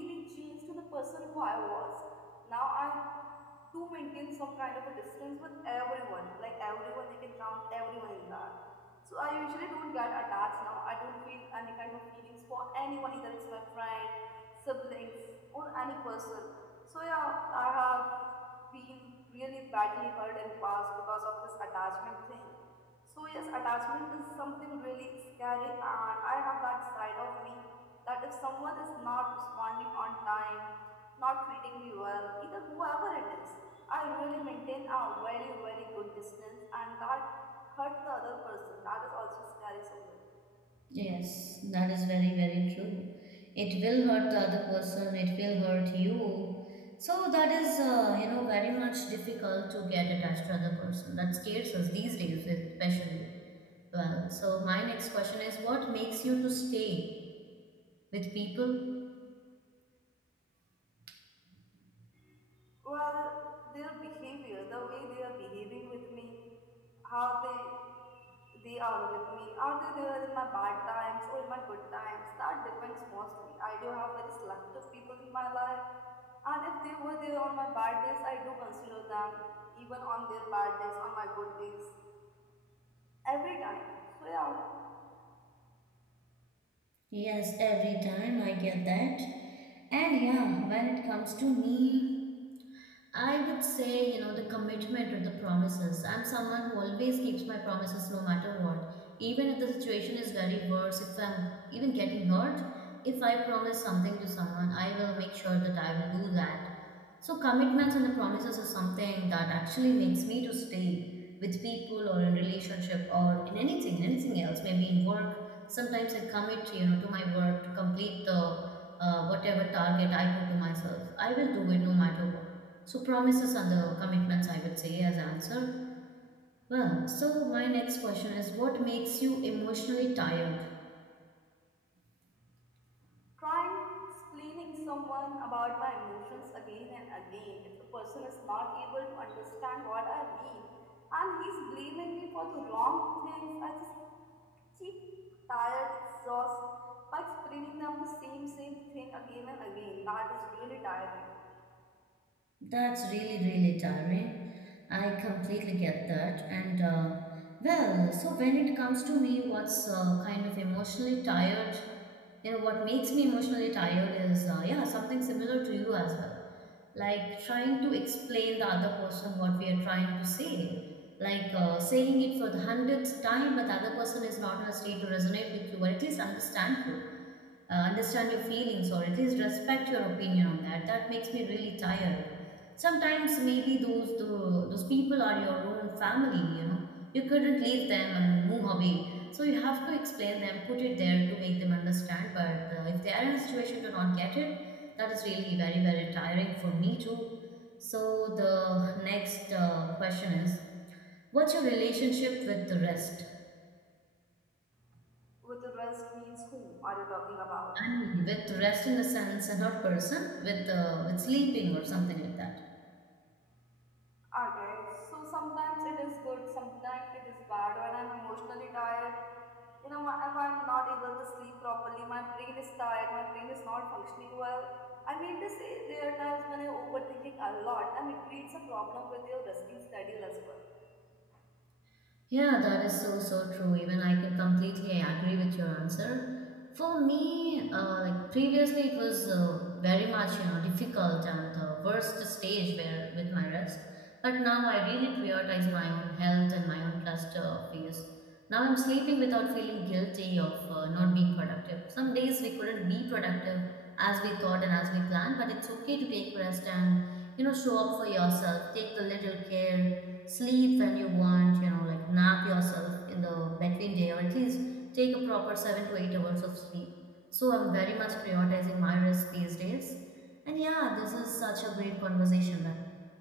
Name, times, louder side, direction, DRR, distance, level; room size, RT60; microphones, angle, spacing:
voice 1, 0.0-1.9 2.5-3.0 3.7-8.5 9.1-14.1 14.7-15.2 15.5-16.5 16.9-18.1 18.7-22.5 23.2-27.6 28.1-30.7 31.2-33.5 33.9-37.3 37.7-40.2 62.8-63.4 63.6-66.4 67.0-67.7 68.5-75.8 76.4-79.4 79.7-81.8 83.2-83.9 84.2-84.7 133.4-133.8 134.3-137.6 137.9-140.6 141.1-143.9 144.8-145.0 145.5-146.0 146.2-146.6 147.1-151.3 205.4-207.8 214.3-219.2 219.8-224.7 225.0-230.6, equal, ahead, -4 dB, 1.3 m, -38 dB
voice 2, 40.9-46.6 47.0-53.3 53.9-57.1 58.1-59.0 87.1-92.3 92.7-98.9 99.2-102.7 103.0-106.7 107.2-111.1 111.4-115.4 115.7-118.6 119.0-122.5 122.9-125.8 126.7-130.7 152.6-161.8 162.4-166.4 166.9-170.8 171.2-177.1 177.7-182.4 182.8-186.8 187.1-194.6 195.0-197.4 197.8-200.6 201.3-203.3 206.4-206.5 207.8-212.6 232.3-236.5 236.8-248.0 248.5-257.1 257.4-260.0 260.3-264.7 264.9-266.9 267.3-269.9 270.5-272.7, right 3 dB, 55° right, 2 dB, 0.6 m, -31 dB
14.0 x 9.0 x 3.0 m, 2.1 s
head